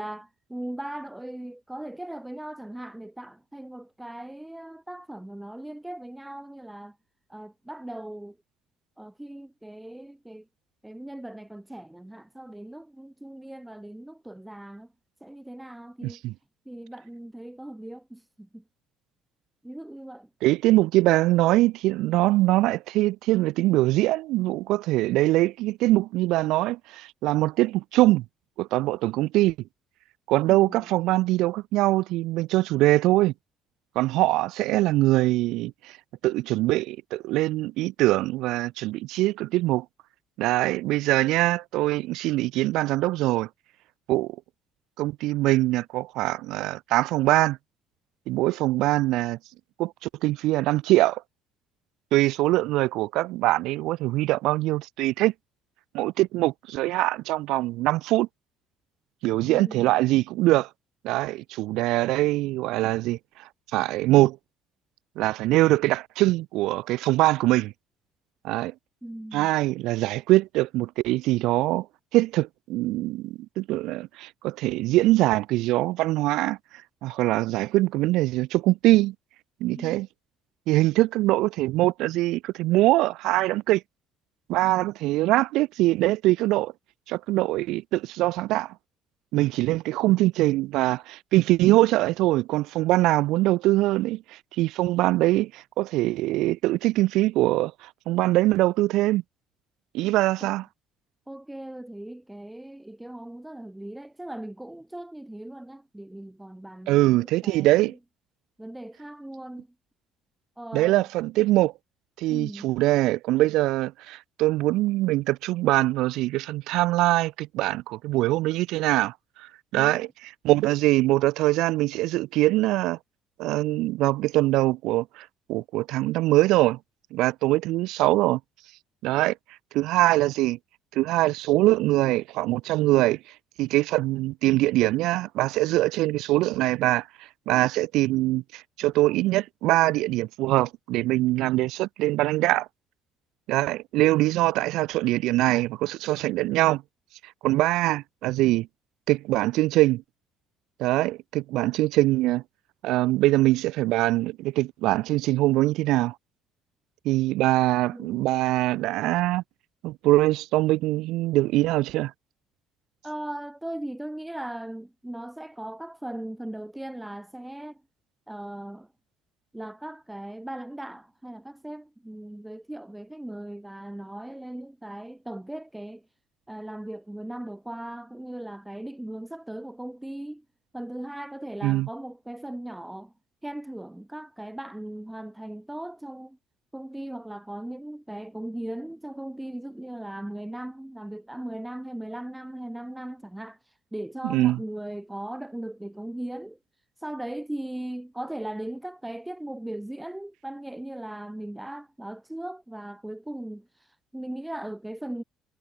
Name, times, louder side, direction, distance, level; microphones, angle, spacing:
voice 1, 0.0-7.0 7.3-8.4 9.0-10.5 10.8-14.9 15.2-16.2 16.7-18.6 19.6-20.3 30.5-30.9 59.5-59.9 69.0-69.5 100.4-100.6 101.3-108.0 108.6-109.7 110.6-111.0 112.3-112.7 157.9-158.2 163.0-167.8 168.3-168.9 169.5-176.1 176.5-180.4 180.7-183.1 183.4-186.4 186.7-205.2, right 1 dB, 10° right, 4.0 m, -38 dB
voice 2, 16.0-16.3 20.4-28.2 28.6-29.5 30.3-33.3 34.0-36.0 36.2-39.9 40.4-43.5 44.1-44.4 45.0-47.6 48.3-49.4 49.8-51.2 52.1-55.3 55.9-58.3 59.2-60.7 61.0-64.4 65.2-67.7 68.4-68.7 69.3-71.9 72.1-76.6 77.0-79.1 79.6-80.1 80.7-83.8 84.5-86.7 87.1-88.7 89.3-99.2 99.9-100.7 106.9-107.9 110.7-111.7 112.2-120.1 120.4-123.0 123.4-126.8 127.1-128.4 129.0-129.4 129.7-130.6 130.9-133.2 133.6-137.1 137.5-142.7 143.5-146.8 147.4-148.7 149.1-150.0 150.8-152.4 152.8-156.1 157.0-159.4 159.8-162.1 181.6-181.9 194.2-194.6, right 17 dB, 75° right, 0.6 m, -23 dB
supercardioid pair, 65°, 0 cm